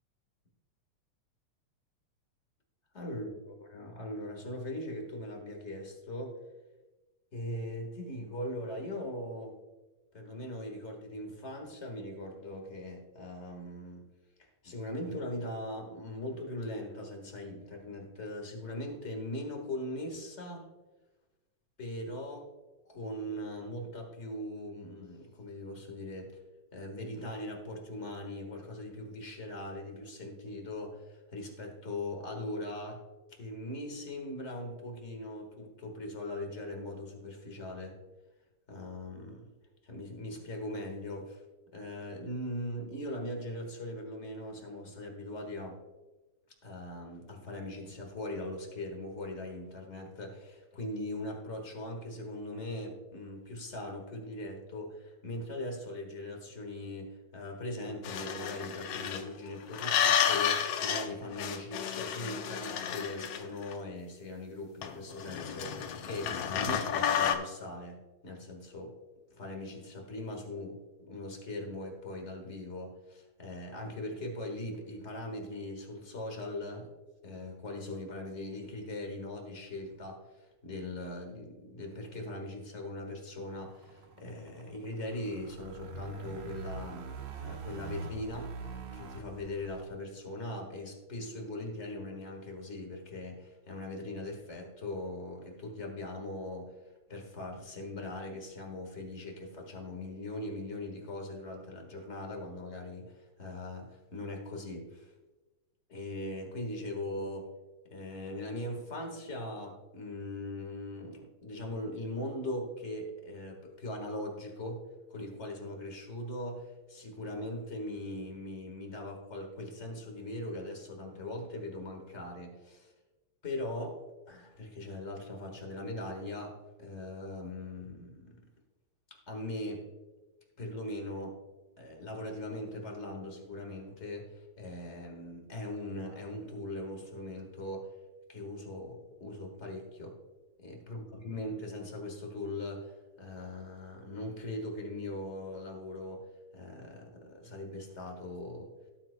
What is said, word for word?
Allora, allora, sono felice che tu me l'abbia chiesto e ti dico, allora, io perlomeno i ricordi di infanzia mi ricordo che ehm, sicuramente una vita molto più lenta senza internet, sicuramente meno connessa, però con molta più, mh, come ti posso dire, eh, verità nei rapporti umani, qualcosa di più viscerale, di più sentito rispetto ad ora, che mi sembra un pochino tutto preso alla leggera in modo superficiale. Ehm, cioè, mi, mi spiego meglio. Eh, mm, io e la mia generazione perlomeno siamo stati abituati a, ehm, a fare amicizia fuori dallo schermo, fuori da internet, quindi un approccio anche secondo me mm, più sano, più diretto, mentre adesso le generazioni eh, presenti, magari tra cui mio cuginetto più piccolo, magari fanno amicizia su internet, escono e si creano i gruppi in questo senso, che è paradossale, nel senso fare amicizia prima su uno schermo e poi dal vivo, eh, anche perché poi lì i parametri sul social, eh, quali sono i parametri, i criteri, no, di scelta del, di- del perché fare amicizia con una persona, eh, i criteri sono soltanto quella, quella vetrina che ti fa vedere l'altra persona e spesso e volentieri non è neanche così perché è una vetrina d'effetto che tutti abbiamo per far sembrare che siamo felici e che facciamo milioni e milioni di cose durante la giornata quando magari eh, non è così. E quindi dicevo, eh, nella mia infanzia, mh, diciamo, il mondo che, eh, più analogico con il quale sono cresciuto sicuramente mi, mi- mi dava qual- quel senso di vero che adesso tante volte vedo mancare. Però, perché c'è l'altra faccia della medaglia, ehm, a me, perlomeno, eh, lavorativamente parlando, sicuramente ehm, è un, è un tool, è uno strumento che uso, uso parecchio e probabilmente senza questo tool eh, non credo che il mio lavoro eh, sarebbe stato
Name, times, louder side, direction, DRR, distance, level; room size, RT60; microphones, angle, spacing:
voice 1, 2.9-6.4 7.3-9.6 10.1-14.0 14.4-20.7 21.8-22.5 22.8-26.4 26.7-33.0 33.3-38.0 38.7-39.5 39.8-45.8 46.6-68.0 68.2-69.0 69.3-76.9 77.2-87.1 87.4-88.5 88.9-105.1 105.9-107.5 107.8-122.9 123.4-124.0 124.3-128.5 129.3-129.9 130.6-131.4 131.8-137.9 138.3-140.2 140.6-146.3 146.5-148.7, left 1 dB, 35° left, 2 dB, 1.2 m, -40 dB
sound 1, 58.0-59.2 59.7-61.1 61.3-63.7 64.8-67.3, left 8 dB, 70° left, 1.7 m, -31 dB
sound 2, 83.5-89.8, right 4 dB, 65° right, 2.3 m, -43 dB
17.5 x 9.1 x 2.2 m, 1.2 s
omnidirectional pair, 3.3 m